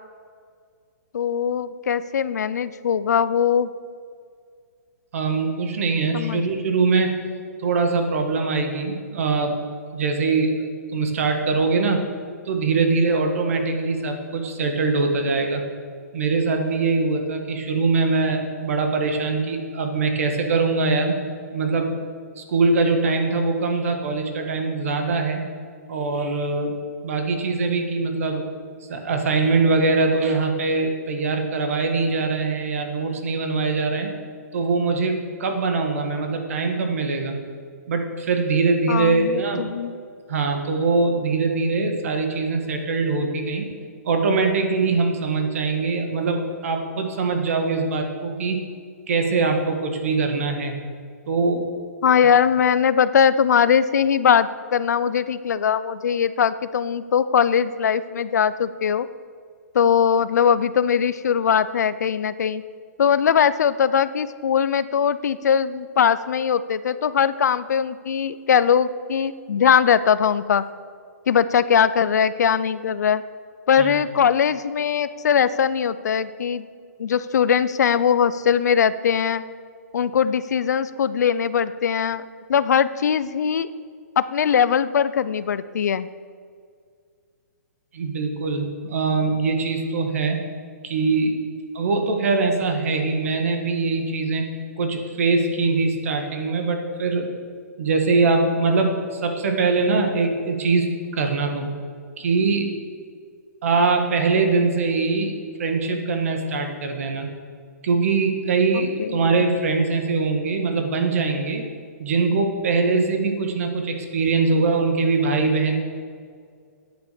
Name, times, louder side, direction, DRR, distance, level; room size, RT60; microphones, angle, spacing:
voice 1, 1.1-3.7 6.1-6.4 38.9-39.9 52.0-59.1 59.7-62.6 63.0-70.6 71.3-73.2 73.7-76.7 77.0-79.4 79.9-82.2 82.5-83.7 84.2-86.1 109.0-109.3, left 7 dB, 75° left, 15 dB, 0.6 m, -20 dB
voice 2, 5.1-7.1 7.6-9.6 9.9-12.0 12.4-15.6 16.1-21.2 21.5-22.0 22.4-25.5 25.9-26.7 27.0-28.4 28.9-34.1 34.5-37.3 37.9-39.7 40.3-43.7 44.0-48.7 49.1-50.7 51.3-51.6 73.8-74.0 87.9-90.4 90.8-91.4 91.7-97.3 97.8-101.7 102.2-102.7 103.6-107.3 107.8-111.7 112.0-115.8, right 3 dB, 55° right, 5 dB, 1.7 m, -22 dB
9.9 x 8.7 x 6.9 m, 2.1 s
hypercardioid pair, 170°, 9 cm